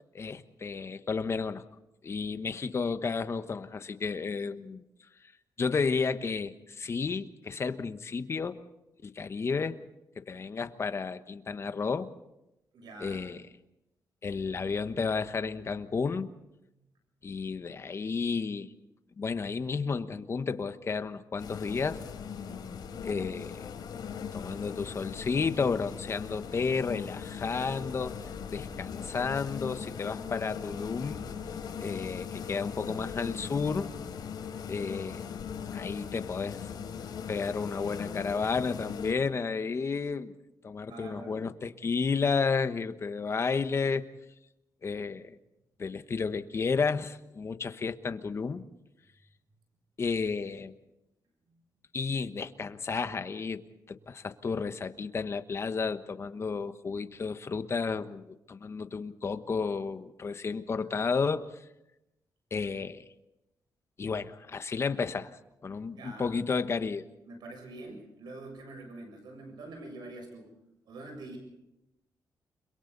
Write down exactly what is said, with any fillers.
Este, Colombia no conozco. Y México cada vez me gusta más. Así que eh, yo te diría que sí, que sea el principio, el Caribe, que te vengas para Quintana Roo. Ya. eh, el avión te va a dejar en Cancún y de ahí, bueno, ahí mismo en Cancún te podés quedar unos cuantos días eh, tomando tu solcito, bronceándote, relajando, descansando. Si te vas para Tulum, eh, que queda un poco más al sur, eh, ahí te podés pegar una buena caravana también, ahí, tomarte unos Ah, buenos tequilas, irte de baile, eh, del estilo que quieras, mucha fiesta en Tulum. eh, y descansás ahí, te pasas tu resaquita en la playa tomando juguito de fruta, tomándote un coco recién cortado. eh, y bueno, así la empezás, con un, un ya. poquito de Caribe. Me parece bien. Luego, ¿qué me recomiendas? ¿Dónde, dónde me llevarías tú? ¿O dónde te irías?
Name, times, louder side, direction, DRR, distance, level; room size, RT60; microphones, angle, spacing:
voice 1, 0.1-1.6 2.0-4.8 5.6-8.6 9.0-9.8 10.2-12.1 13.0-13.4 14.2-16.3 17.2-18.7 19.2-22.0 23.0-23.6 24.3-28.2 28.5-31.2 31.8-33.9 34.7-35.3 35.7-36.7 37.3-40.3 40.6-44.1 44.8-45.3 45.8-48.6 50.0-50.7 51.9-61.5 62.5-63.0 64.0-65.4 65.6-67.0, left 5 dB, 40° left, 10 dB, 1.2 m, -32 dB
voice 2, 12.7-13.3 16.7-16.8 22.4-22.7 40.8-41.5 51.5-51.6 65.9-66.4 67.3-70.5 70.9-71.4, right 2 dB, 85° right, 4 dB, 7.2 m, -45 dB
sound 1, 21.4-39.1, left 7 dB, 80° left, 3.5 m, -39 dB
30.0 x 22.5 x 4.1 m, 0.90 s
cardioid pair, 115°, 7 cm